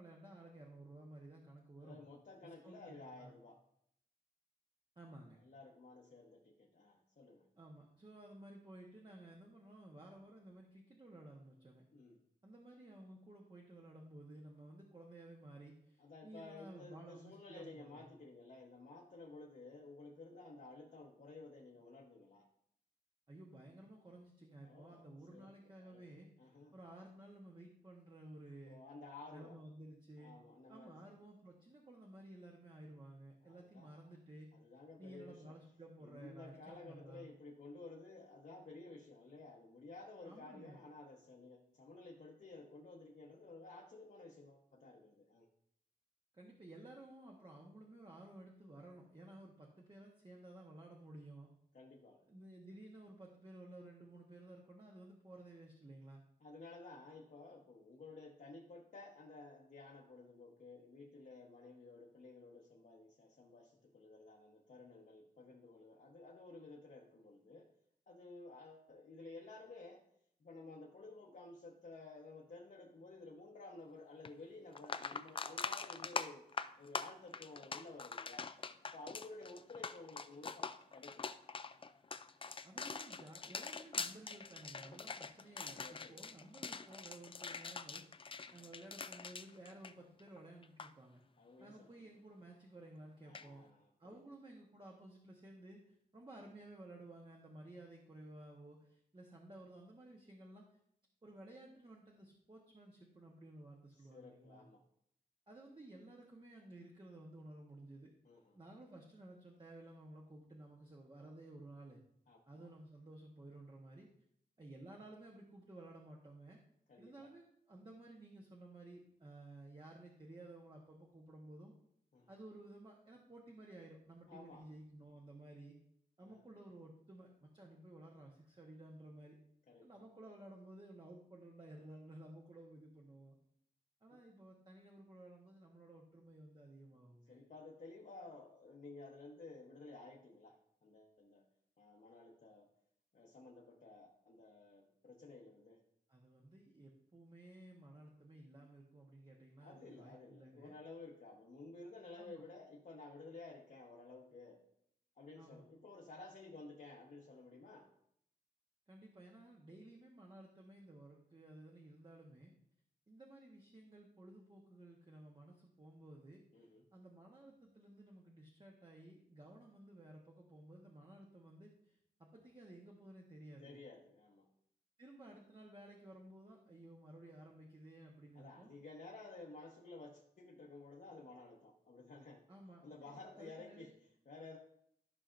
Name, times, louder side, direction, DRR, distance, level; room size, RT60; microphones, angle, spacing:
voice 1, 0.0-2.0 2.4-3.4 5.0-5.4 7.6-11.8 12.4-18.1 23.3-26.3 26.7-28.8 29.3-30.4 30.7-34.6 35.0-37.3 40.2-40.8 46.3-51.5 52.3-56.2 82.6-91.2 91.6-93.6 94.0-100.7 101.2-104.7 105.5-108.1 108.5-112.0 112.5-114.1 114.6-116.6 117.0-121.7 122.3-125.8 126.2-129.4 129.8-133.4 134.0-137.4 146.1-150.7 152.2-152.4 155.4-155.6 158.9-162.5 163.1-173.8 175.0-178.7 182.5-183.9, right 1 dB, 25° right, -1 dB, 1.1 m, -55 dB
voice 2, 1.8-3.6 5.4-7.5 11.9-12.2 16.0-22.5 24.6-25.0 25.3-25.5 25.8-26.1 26.4-26.7 28.7-29.6 30.2-30.9 33.4-33.9 34.5-35.5 36.0-45.5 51.7-52.2 56.4-67.7 68.1-70.0 70.4-76.5 76.8-78.5 78.9-81.4 85.8-86.4 91.4-92.1 93.2-94.2 104.0-104.8 108.2-108.6 112.3-112.7 116.9-117.3 122.1-122.3 124.3-124.7 126.2-126.4 129.7-129.9 134.1-134.2 137.3-140.6 140.8-141.5 141.8-142.7 143.1-145.8 149.6-154.6 155.2-157.9 166.5-166.8 173.6-174.5 178.3-182.4 182.8-184.6, left 3 dB, 55° left, -1 dB, 1.0 m, -54 dB
sound 1, 74.3-74.4 74.7-90.4 90.6-90.9 93.3-93.5, left 5 dB, 30° left, 0.4 m, -44 dB
13.5 x 5.7 x 2.5 m, 0.72 s
wide cardioid pair, 120°, 17 cm